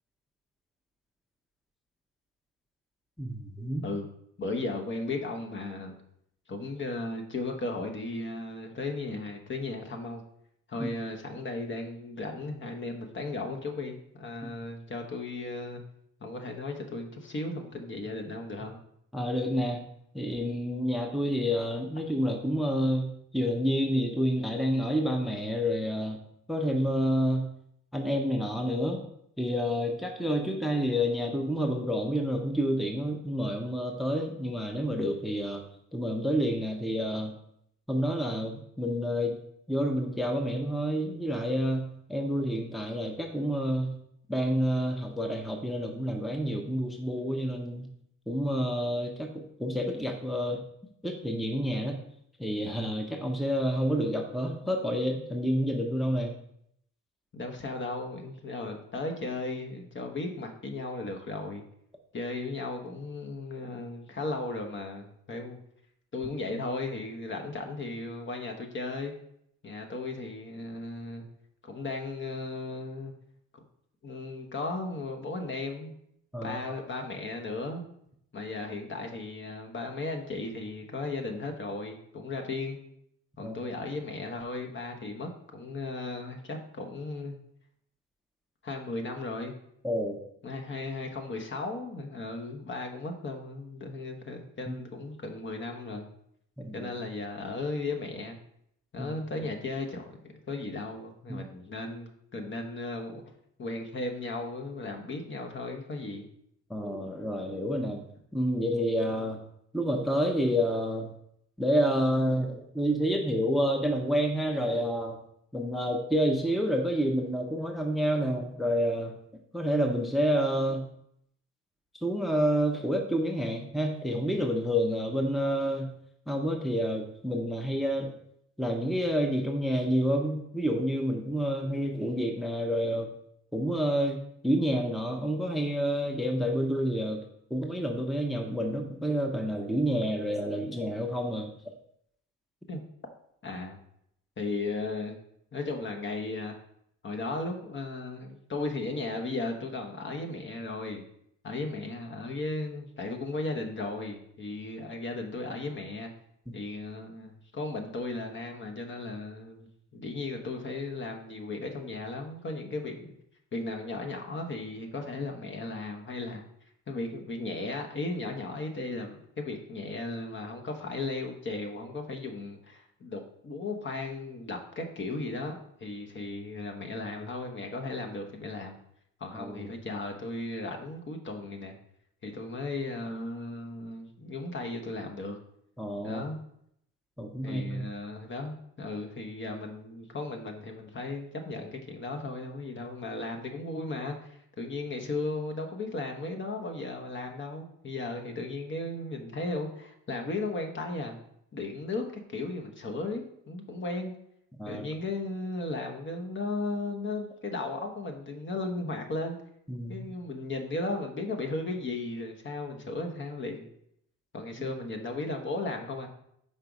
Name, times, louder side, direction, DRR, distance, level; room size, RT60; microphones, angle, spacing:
voice 1, 3.2-3.9 10.8-10.9 19.1-19.8 20.1-26.2 26.5-27.5 27.9-29.0 29.4-35.6 35.9-37.3 37.9-39.4 39.7-44.0 44.3-47.9 48.3-50.6 51.0-52.0 52.4-56.3 76.3-76.6 83.4-83.6 89.8-90.2 94.7-94.8 96.6-96.9 99.0-99.1 101.3-101.4 106.7-108.0 108.3-109.4 109.7-111.1 111.6-115.2 115.5-119.1 119.5-120.9 121.9-125.9 126.3-128.1 128.6-133.1 133.5-137.2 137.5-141.5 179.3-179.7 185.8-186.2 187.2-187.8 204.6-204.9 209.7-210.1, equal, ahead, 3 dB, 0.7 m, -29 dB
voice 2, 4.4-6.0 6.5-10.2 10.7-15.8 16.2-18.8 57.3-61.6 62.1-65.6 66.1-69.1 69.6-71.3 71.6-73.1 73.5-73.6 74.0-75.9 76.4-77.8 78.3-82.8 83.4-87.4 88.6-89.5 90.4-96.1 96.7-98.4 98.9-103.2 103.6-106.3 142.7-142.8 143.4-143.8 144.4-145.2 145.5-146.6 147.0-151.0 151.4-156.1 156.5-163.1 163.5-166.4 166.9-178.7 179.2-181.8 182.2-185.4 186.0-186.4 187.4-201.2 201.5-204.1 204.7-209.4 209.9-213.6 214.3-216.1, left 2 dB, 40° left, 3 dB, 1.0 m, -36 dB
5.6 x 4.0 x 4.7 m, 0.72 s
cardioid pair, 90°, 30 cm